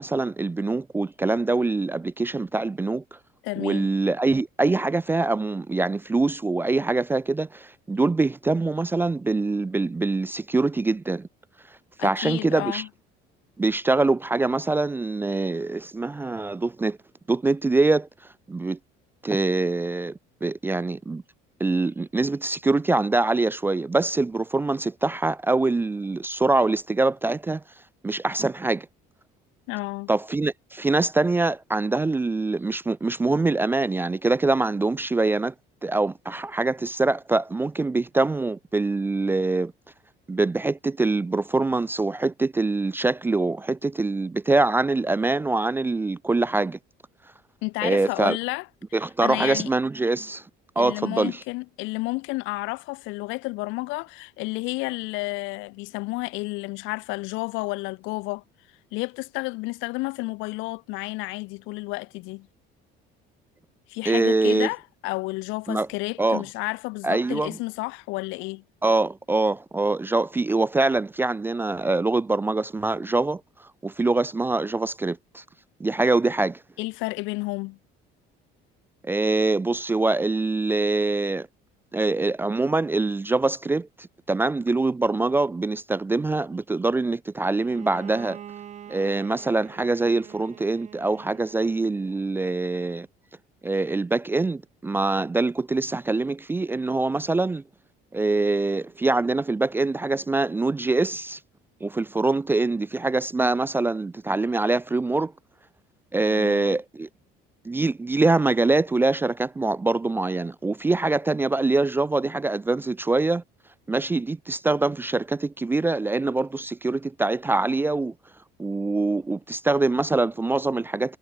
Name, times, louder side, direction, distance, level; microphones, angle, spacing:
voice 1, 0.0-3.0 3.6-11.3 12.0-12.8 13.6-17.0 17.3-18.1 18.5-18.8 19.2-21.2 21.6-27.6 28.0-28.9 30.1-35.5 35.8-39.7 40.3-46.8 47.8-48.4 48.9-50.4 50.8-51.4 64.1-64.7 65.7-65.9 66.2-66.4 67.0-67.6 68.8-73.4 73.8-75.4 75.8-76.6 79.0-81.5 81.9-88.4 88.9-93.1 93.6-97.6 98.1-101.4 101.8-105.3 106.1-107.1 107.6-113.4 113.9-118.1 118.6-121.2, right 3 dB, 10° right, 0.4 m, -24 dB
voice 2, 3.4-3.9 12.0-12.9 29.7-30.1 47.6-48.7 49.2-49.7 50.8-58.4 58.9-62.5 63.9-68.6 76.8-77.8 106.3-106.8, left 24 dB, 90° left, 1.8 m, -31 dB
Bowed string instrument, 87.6-92.3, right 9 dB, 35° right, 1.4 m, -44 dB
cardioid pair, 150°, 20 cm